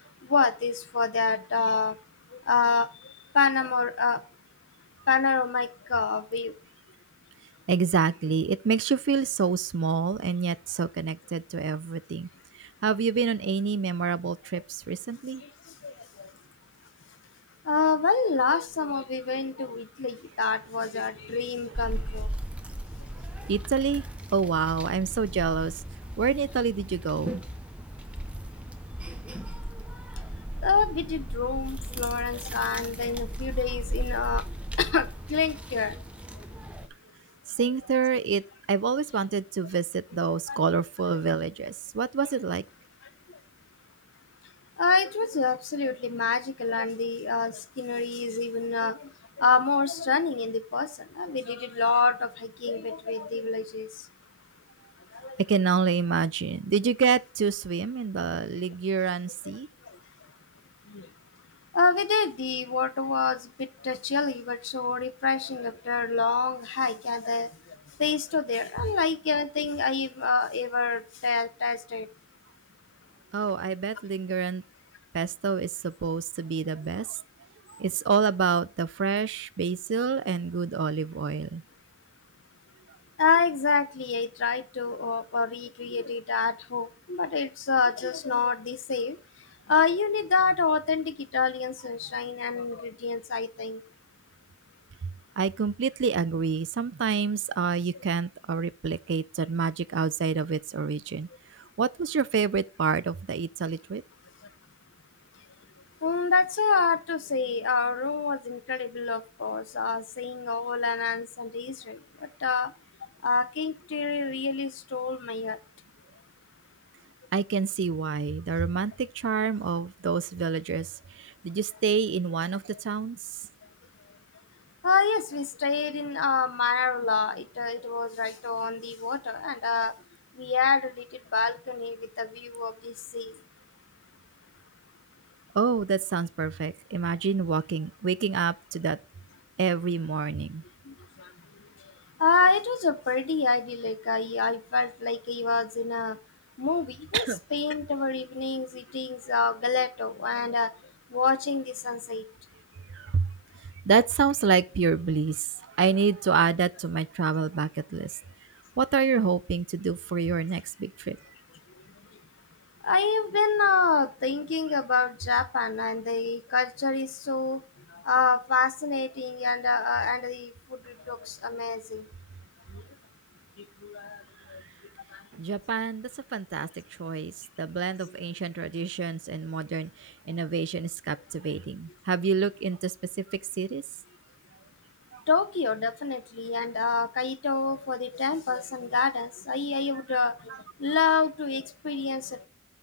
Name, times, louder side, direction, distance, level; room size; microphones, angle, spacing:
voice 1, 0.3-2.0 2.3-2.9 3.3-4.2 5.1-6.5 15.4-15.5 15.8-15.9 16.2-16.3 17.7-22.3 30.6-34.4 34.8-36.0 40.2-40.6 41.1-41.2 44.8-49.1 49.4-50.9 51.1-53.9 55.2-55.4 60.9-61.1 61.7-67.5 68.0-72.1 83.2-89.2 89.7-93.8 106.0-112.0 112.4-112.7 113.2-115.6 124.8-129.9 130.4-131.0 131.3-133.3 140.9-141.3 142.2-146.2 146.6-150.7 151.1-152.2 162.8-167.6 167.9-170.5 170.9-172.1 172.7-172.8 173.8-174.2 174.5-174.6 175.1-175.2 185.3-190.4 190.8-192.5, left 5 dB, 75° left, 0.8 m, -27 dB
voice 2, 7.7-12.3 12.8-14.6 14.9-15.4 23.5-24.0 24.3-25.7 26.2-27.3 37.6-38.4 38.7-42.6 55.5-59.7 73.3-74.6 75.1-77.1 77.8-81.6 95.4-101.3 101.8-104.0 117.3-120.9 121.4-123.2 135.5-139.0 139.6-140.6 147.1-147.4 153.0-153.3 153.9-155.4 155.8-158.1 158.8-161.2 175.3-176.7 177.0-177.3 177.6-182.9 183.6-183.8 185.1-185.2, right 6 dB, 65° right, 0.4 m, -27 dB
sound 1, 21.7-36.9, right 1 dB, 5° right, 0.7 m, -36 dB
8.1 x 5.8 x 6.1 m
head